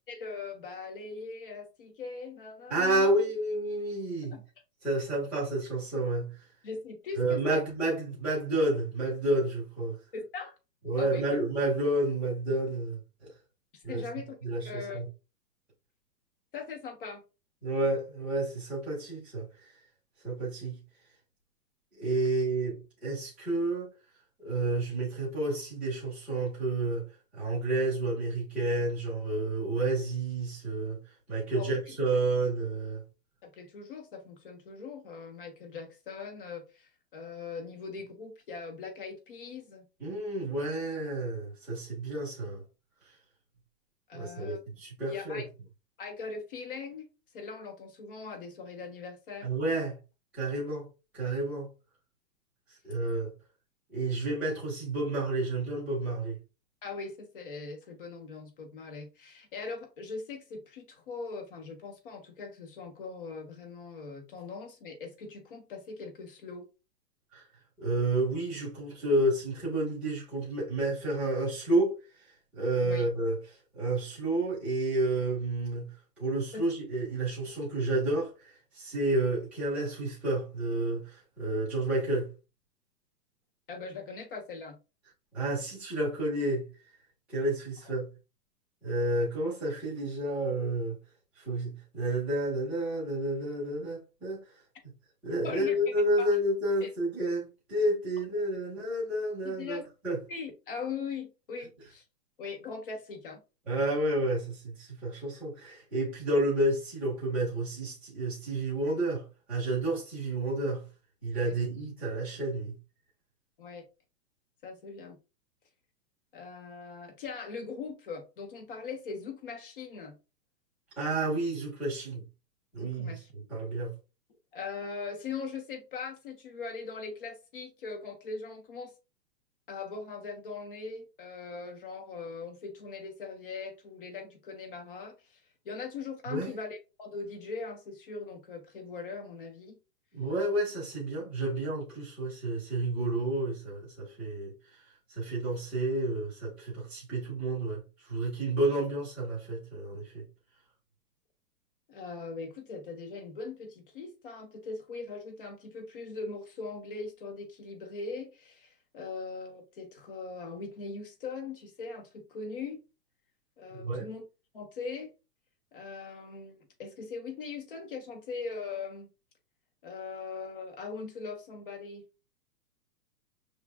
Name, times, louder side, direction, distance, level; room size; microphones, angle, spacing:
voice 1, 0.1-3.1 4.3-4.4 6.6-7.6 10.1-10.5 11.0-11.3 13.7-14.4 14.6-15.0 16.5-17.2 31.5-32.0 33.4-39.9 44.1-44.6 45.1-45.5 46.0-47.1 47.3-49.5 56.8-66.7 72.8-73.1 76.5-76.6 83.7-84.8 95.4-95.7 96.2-96.3 96.8-96.9 99.4-99.9 100.3-102.0 102.4-103.4 111.4-111.6 113.6-113.9 114.6-115.2 116.3-120.2 122.8-123.6 124.5-128.9 129.7-135.4 135.6-139.8 151.9-162.8 163.6-164.2 164.5-165.1 165.7-169.1 169.8-172.0, left 4 dB, 35° left, 1.0 m, -40 dB
voice 2, 2.7-4.4 4.8-6.4 7.2-10.0 10.8-13.3 13.8-14.0 14.4-15.1 17.6-19.5 20.2-20.8 21.9-23.9 24.4-27.0 27.3-31.0 31.3-33.0 40.0-42.6 44.1-45.4 49.4-50.0 50.3-50.9 51.1-51.7 52.8-53.3 53.9-56.4 67.3-67.4 67.8-72.0 72.5-73.4 73.7-75.9 76.2-82.3 85.3-86.7 87.3-88.1 88.8-91.0 91.4-94.4 95.2-99.8 100.0-100.2 103.7-110.9 111.2-112.8 121.0-122.2 122.7-123.9 136.3-136.6 140.1-144.5 145.2-150.3 163.7-164.1, right 2 dB, ahead, 0.8 m, -30 dB
5.4 x 3.6 x 2.2 m
hypercardioid pair, 170°, 50 cm